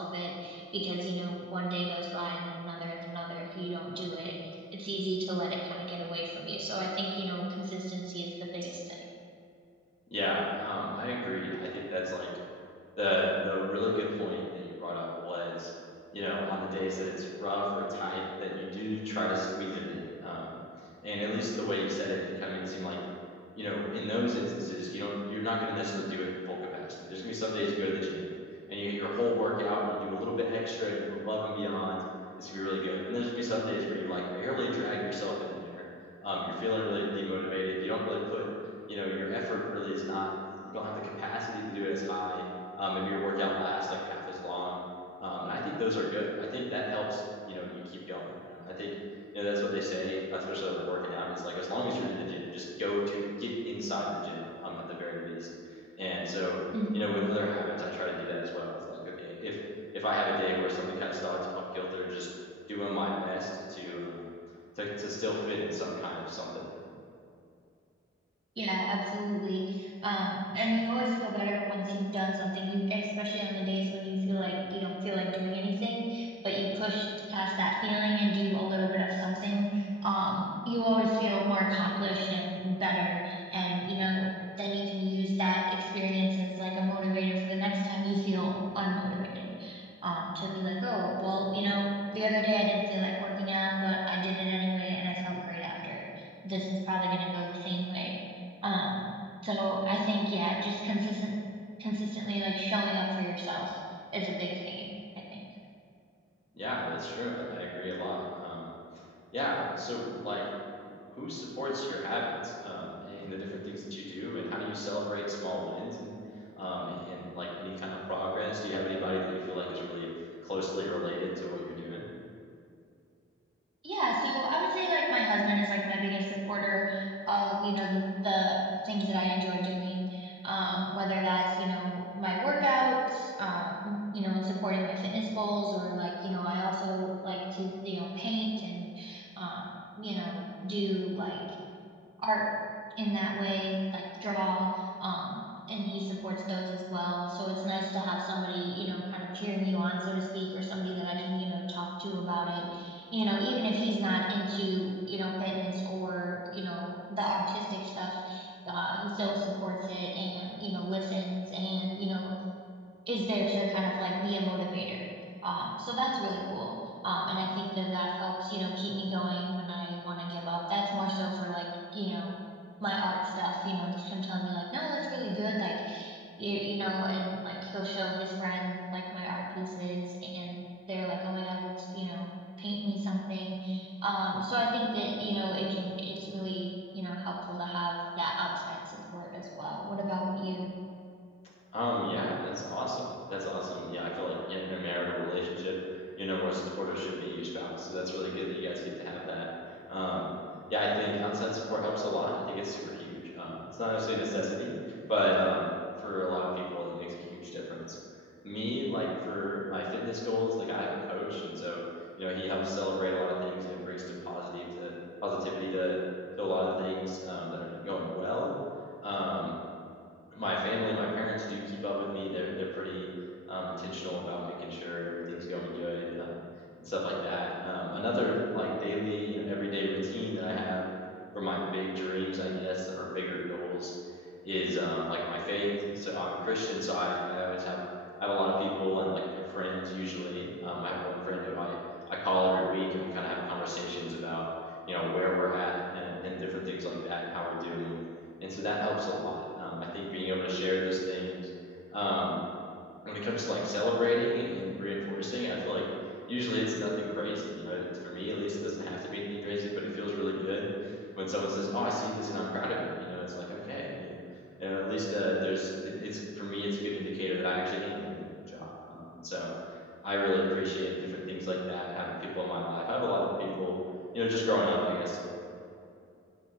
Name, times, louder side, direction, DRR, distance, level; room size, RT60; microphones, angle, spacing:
voice 1, 0.0-8.9 56.7-57.0 68.6-84.3 84.6-98.2 98.6-99.1 99.4-101.3 101.8-103.8 104.1-105.0 105.3-105.5 123.8-128.6 128.8-139.7 140.0-141.4 142.2-142.4 143.0-162.3 163.1-165.0 165.4-166.7 167.0-171.7 171.9-172.3 172.8-182.3 182.6-190.7, right 1 dB, 30° right, -2 dB, 1.1 m, -32 dB
voice 2, 10.1-12.3 13.0-15.7 16.1-23.0 23.5-28.3 28.7-32.0 32.4-35.8 36.2-38.5 38.9-40.3 40.6-42.4 42.8-44.8 45.2-47.2 47.5-48.9 49.3-56.6 56.9-59.6 59.9-62.3 62.7-64.3 64.7-66.7 106.5-109.0 109.3-110.5 110.8-122.0 191.7-200.3 200.7-208.0 208.4-211.8 212.2-214.9 215.2-216.0 216.4-218.5 219.0-219.5 220.3-223.1 223.5-226.4 226.8-230.8 231.3-233.9 234.4-237.8 238.2-241.7 242.1-248.0 248.4-251.5 251.9-252.4 253.0-264.1 264.6-273.8 274.1-275.2, left 1 dB, 35° left, -4 dB, 1.8 m, -33 dB
9.7 x 9.2 x 3.0 m, 2.4 s
head